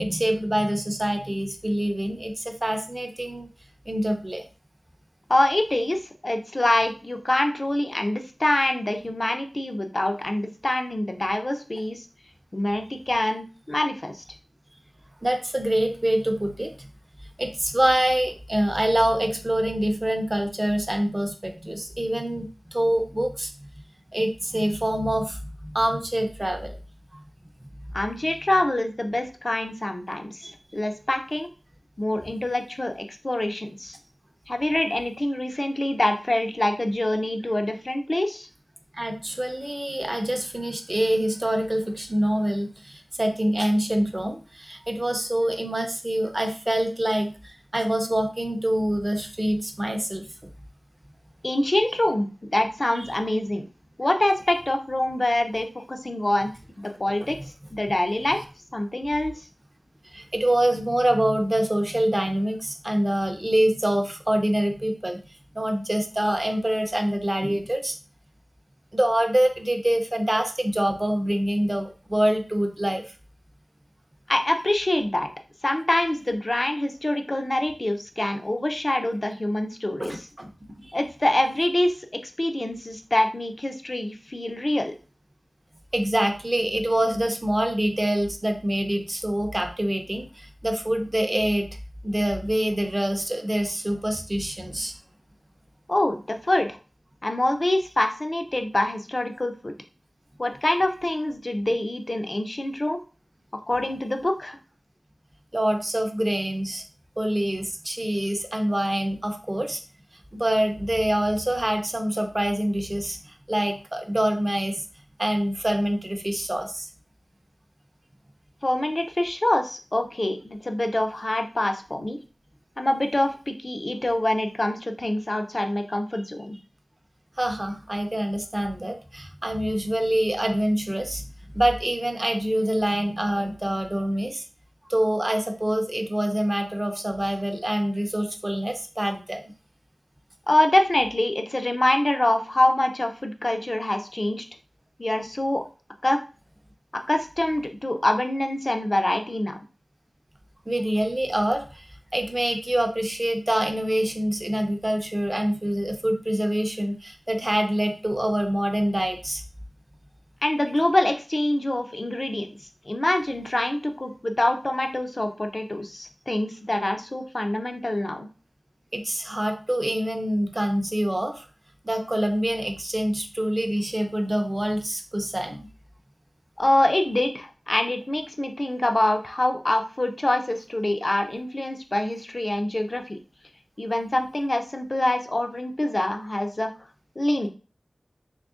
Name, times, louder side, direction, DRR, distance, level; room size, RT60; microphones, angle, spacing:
voice 1, 0.0-3.5 3.9-4.4 15.2-16.7 17.4-23.5 24.1-26.7 30.4-30.5 38.9-50.3 60.1-65.2 65.5-68.0 68.9-73.0 80.0-80.9 85.9-91.7 92.0-94.9 105.5-106.8 107.2-109.8 110.3-114.8 115.2-116.9 127.4-131.2 131.5-134.4 134.9-139.5 150.7-151.9 152.1-159.4 168.9-171.5 171.8-175.7, right 1 dB, 25° right, 4 dB, 0.6 m, -25 dB
voice 2, 5.3-12.1 12.5-14.2 27.9-31.5 32.0-34.0 34.5-38.5 51.4-53.6 54.0-56.5 56.8-57.4 57.7-58.4 58.7-59.5 74.3-75.3 75.6-80.2 80.9-84.9 95.9-96.8 97.2-99.7 100.4-103.0 103.7-104.6 118.6-122.2 122.8-126.5 140.5-144.5 145.0-145.6 146.0-146.2 146.9-149.6 160.4-162.5 162.9-168.3 176.6-183.2 183.8-186.7 187.2-187.5, left 1 dB, 40° left, 6 dB, 0.5 m, -25 dB
3.7 x 3.4 x 2.4 m, 0.35 s
wide cardioid pair, 65°, 0 cm